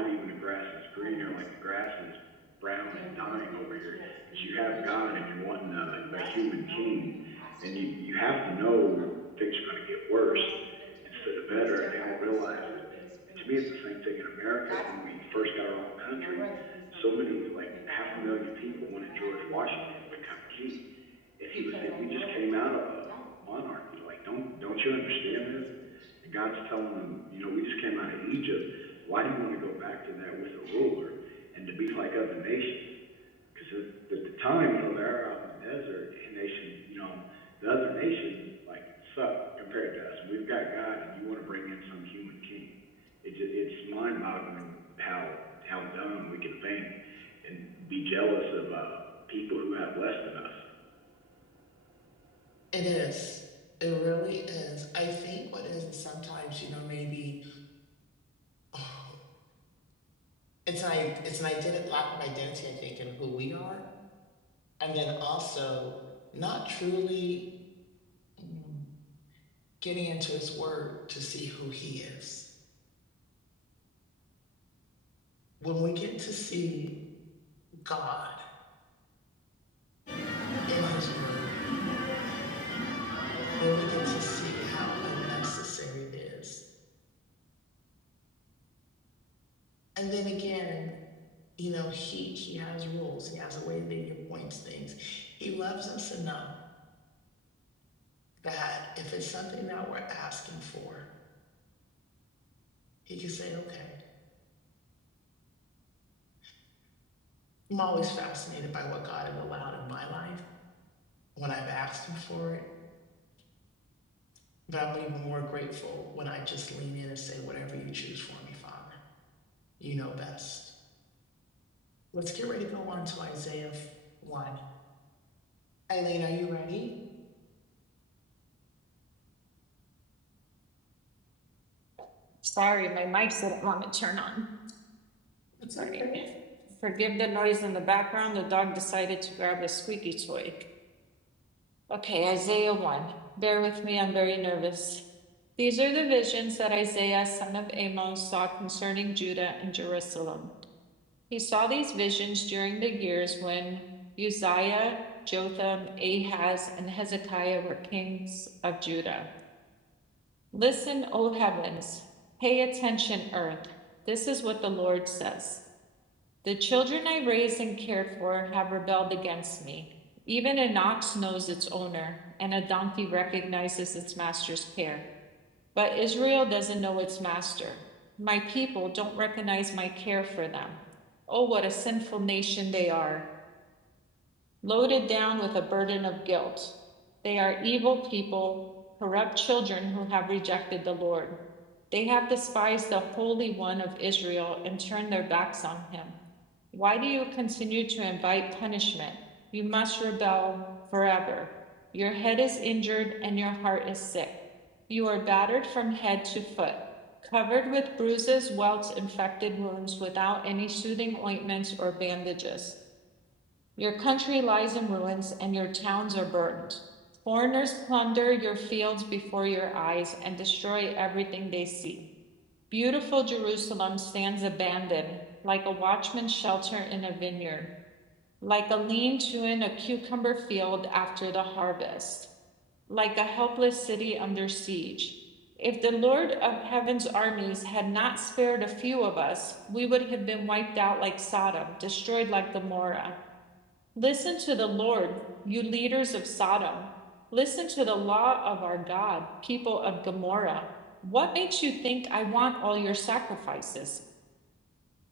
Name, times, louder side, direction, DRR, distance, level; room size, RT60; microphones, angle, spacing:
voice 1, 0.0-2.2 2.6-9.1 9.4-10.5 11.0-12.6 13.4-14.8 15.0-16.4 16.9-21.1 21.4-23.1 23.4-25.6 25.9-33.0 33.5-33.8 34.1-42.7 43.2-50.7, right 2 dB, 90° right, 1 dB, 0.7 m, -34 dB
voice 2, 1.0-1.5 2.8-5.1 5.6-8.0 8.4-9.2 10.3-10.5 10.8-13.7 14.5-15.5 16.1-20.8 21.5-22.4 22.9-23.2 23.5-23.6 25.3-26.1 29.0-29.1 30.6-30.9 37.2-37.5, right 2 dB, 65° right, 0 dB, 1.3 m, -44 dB
voice 3, 52.7-53.4 53.8-57.6 58.7-59.2 60.7-63.8 64.8-65.9 66.3-67.4 68.4-68.9 69.8-72.4 75.6-76.9 77.8-78.5 80.7-81.7 83.6-86.6 90.0-90.9 91.6-96.5 98.4-101.1 103.1-104.0 107.7-110.4 111.4-112.6 114.7-119.0 119.8-120.6 122.1-123.9 124.2-124.6 125.9-126.9 135.7-136.2, left 2 dB, 80° left, 4 dB, 1.0 m, -35 dB
sound 1, 80.1-85.5, left 1 dB, 40° left, 1.4 m, -34 dB
voice 4, 132.4-134.5 135.8-136.2 136.8-140.5 141.9-145.0 145.6-150.5 151.3-153.8 154.2-159.3 160.5-162.0 162.4-163.6 164.1-165.6 166.4-169.9 170.3-175.0 175.8-177.8 178.2-180.8 181.3-183.2 184.6-186.7 187.2-188.6 189.0-191.3 191.9-196.1 196.7-199.2 199.5-200.7 200.9-201.5 201.9-204.3 204.9-206.8 207.3-212.7 213.8-216.8 217.3-222.1 222.7-227.7 228.4-232.2 232.9-235.1 235.6-243.2 244.0-246.9 247.3-250.7 251.0-254.0, right 3 dB, 25° right, 8 dB, 0.3 m, -29 dB
6.3 x 6.2 x 4.6 m, 1.4 s
head